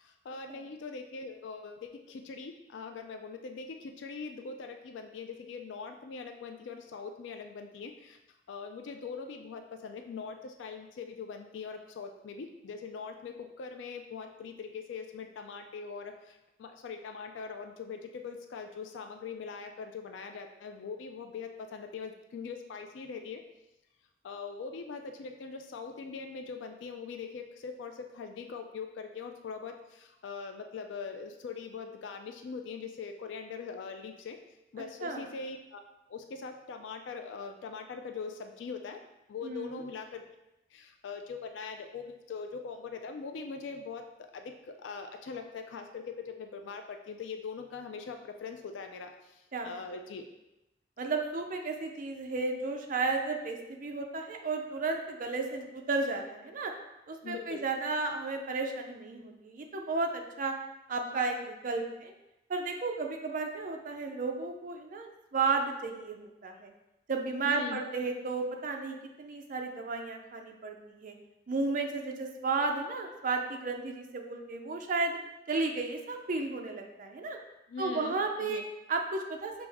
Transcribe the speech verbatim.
अ, नहीं तो देखिए अ, देखिए खिचड़ी अ, अगर मैं बोलूँ तो देखिए खिचड़ी दो तरह की बनती है, जैसे कि नॉर्थ में अलग बनती है और साउथ में अलग बनती है। अ, मुझे दोनों भी बहुत पसंद है, नॉर्थ स्टाइल से भी जो बनती है और साउथ में भी। जैसे नॉर्थ में कुकर में बहुत पूरी तरीके से इसमें टमाटे और म सॉरी टमाटर और जो वेजिटेबल्स का जो सामग्री मिलाया कर जो बनाया जाता है, वो भी बहुत बेहद पसंद आती है और क्योंकि वो स्पाइसी रहती है। अ, वो भी बहुत अच्छी लगती है। जो साउथ इंडियन में जो बनती है वो भी देखिए सिर्फ़ और सिर्फ़ हल्दी का उपयोग करके और थोड़ा बहुत अ, मतलब अ, थोड़ी बहुत गार्निशिंग होती है जिससे कोरिएंडर अ, लीफ से बस अच्छा। उसी से ही अ, उसके साथ टमाटर अ, टमाटर का जो सब्ज़ी होता है वो दोनों हुँ। मिलाकर के अ, जो बनाया ज वो भी तो जो कॉम्बो रहता है वो भी मुझे बहुत अधिक अ, अच्छा लगता है ख़ास करके फिर जब मैं बीमार पड़ती हूँ तो ये दोनों का हमेशा प्रेफ़रेंस होता है मेरा। क्या बात अ, जी। मतलब सूप एक ऐसी चीज़ है जो शायद टेस्टी भी होता है और तुरंत गले से उतर जाता है ना? तो उसमें कोई बिल्कुल। ज़्यादा हमें परेशानी नहीं होती। ये तो बहुत अच्छा आपका एक विकल्प है। पर देखो कभी-कभार क्या होता है लोगों को है ना स्वाद चाहिए होता है। जब बीमार हुँ। पड़ते हैं तो पता नहीं कितनी सारी दवाइयाँ खानी पड़ती है। मुँह में जैसे जैसे स्वाद है ना, स्वाद की ग्रंथि जिसे बोलते हैं वो शायद चली गई है, ऐसा फ़ील होने लगता है, है ना? तो वहाँ हुँ, पे जी। आप कुछ बता सक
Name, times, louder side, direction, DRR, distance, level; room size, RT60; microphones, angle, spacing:
voice 1, 0.0-8.2 8.5-23.4 24.2-34.4 34.7-35.8 36.1-39.0 39.3-40.2 40.7-44.0 44.3-50.2 57.2-57.7 67.4-67.8 77.7-78.7, left 5 dB, 85° left, 5 dB, 0.4 m, -42 dB
voice 2, 39.4-39.8 49.5-49.7 51.0-56.7 57.1-60.5 60.9-62.1 62.5-66.7 67.1-71.1 71.5-75.2 75.5-77.4 77.8-78.6 78.9-79.5, right 3 dB, 45° right, 3 dB, 0.5 m, -33 dB
5.9 x 2.0 x 3.4 m, 0.93 s
head